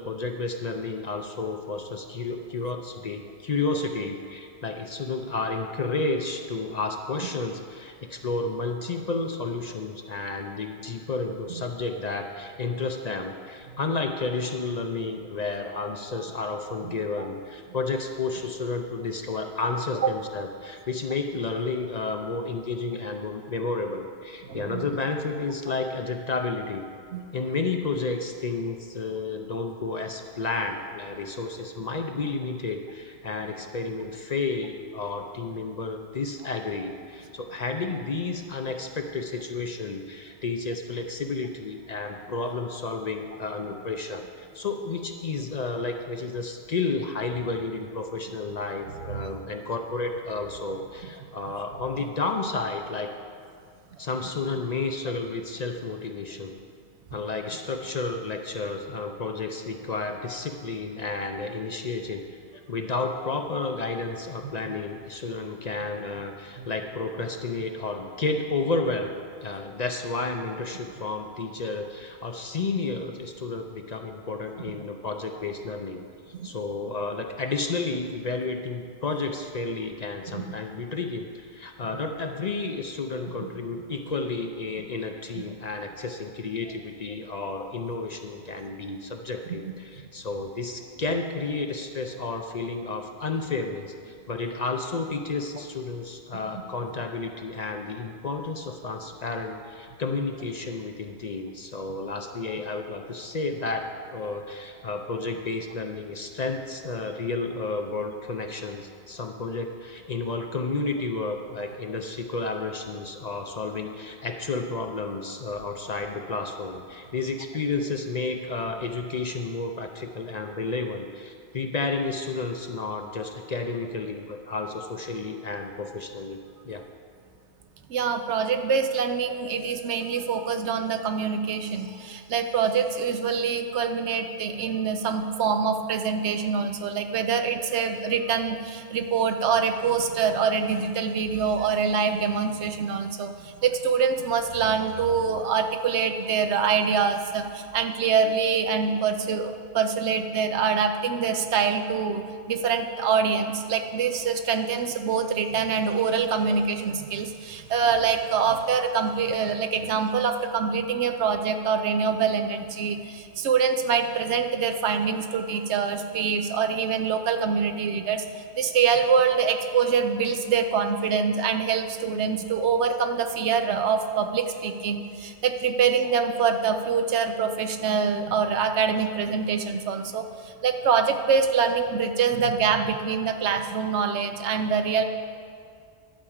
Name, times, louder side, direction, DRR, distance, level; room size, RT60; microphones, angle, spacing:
voice 1, 0.0-26.9 27.3-53.1 54.0-56.6 57.1-62.2 62.7-69.1 69.4-126.4 126.6-126.8, left 3 dB, 50° left, 5 dB, 0.5 m, -31 dB
voice 2, 24.5-24.8 27.1-27.2 49.1-49.2 66.6-66.7 76.3-76.5 80.3-80.6 83.4-83.5 89.7-89.8 127.9-185.0, right 6 dB, 90° right, 7 dB, 1.0 m, -25 dB
11.5 x 4.8 x 7.2 m, 2.3 s
omnidirectional pair, 1.1 m